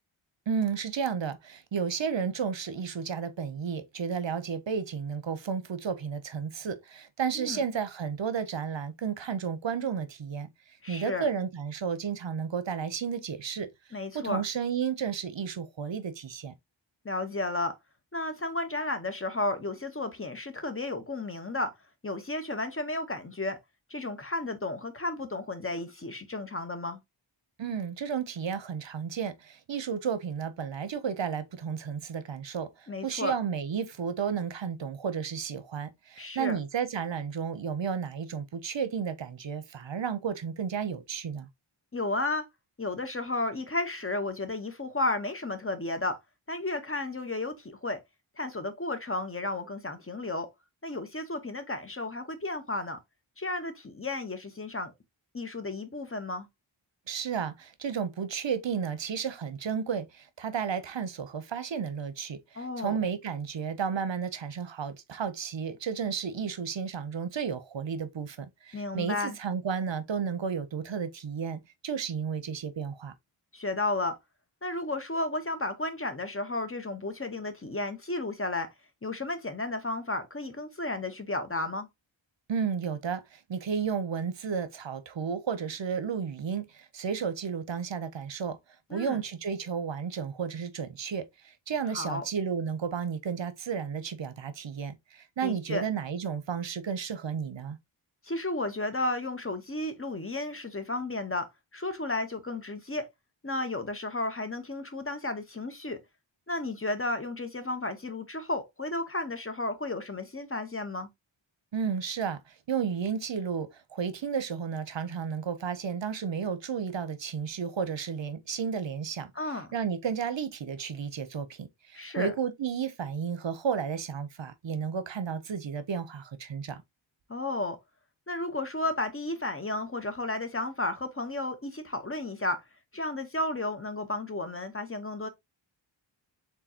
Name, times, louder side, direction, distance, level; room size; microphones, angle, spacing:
voice 1, 0.5-10.5 10.9-13.7 14.1-16.5 27.6-41.5 57.1-73.1 82.5-88.6 88.9-97.8 111.7-112.4 112.7-119.3 119.7-126.8, right 7 dB, 65° right, 0.7 m, -32 dB
voice 2, 10.8-11.3 13.9-14.4 17.0-17.8 18.1-21.7 22.0-23.6 23.9-27.0 32.9-33.3 36.2-36.6 41.9-42.5 42.8-46.2 46.5-48.0 48.4-50.5 50.8-53.0 53.4-54.9 55.3-56.5 62.6-63.0 68.7-69.4 73.5-74.2 74.6-78.7 79.0-81.9 88.9-89.2 91.9-92.2 95.4-95.9 98.2-103.1 103.4-106.0 106.5-111.1 119.4-119.7 121.9-122.3 127.3-127.8 128.3-132.6 132.9-135.3, left 2 dB, 25° left, 0.9 m, -33 dB
4.5 x 3.8 x 2.8 m
wide cardioid pair, 60°, 49 cm